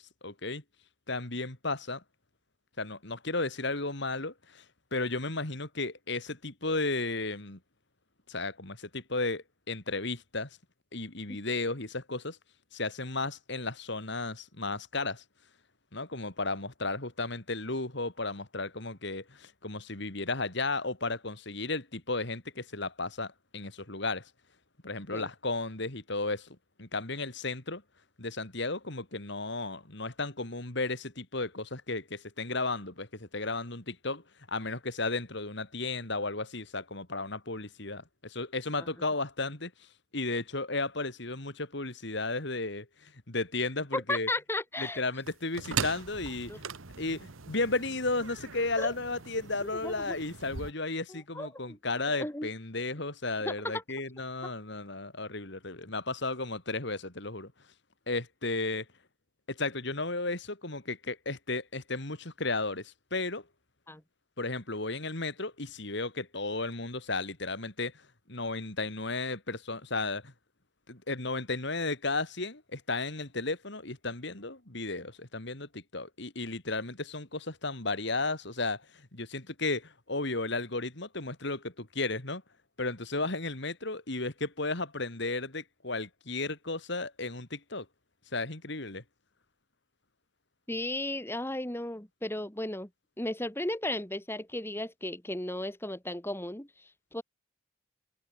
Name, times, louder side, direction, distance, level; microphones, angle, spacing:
voice 1, 0.2-0.6 1.1-2.0 2.8-4.6 4.9-7.6 8.3-10.5 10.9-12.4 12.7-15.2 15.9-24.3 24.8-26.5 26.8-27.8 28.2-34.2 34.5-39.7 40.1-44.3 44.8-46.7 47.0-57.5 58.1-58.8 59.5-63.4 64.4-67.9 68.3-70.3 70.9-82.4 82.8-87.9 88.3-89.0, left 3 dB, 60° left, 3.0 m, -34 dB
voice 2, 43.9-45.0 46.5-46.6 48.8-48.9 49.8-50.2 51.1-51.8 52.1-52.5 53.5-53.8 54.4-54.5 63.9-64.0 90.7-92.9 93.2-97.2, left 1 dB, 10° left, 1.8 m, -35 dB
sound 1, 45.2-50.7, right 6 dB, 80° right, 1.5 m, -40 dB
head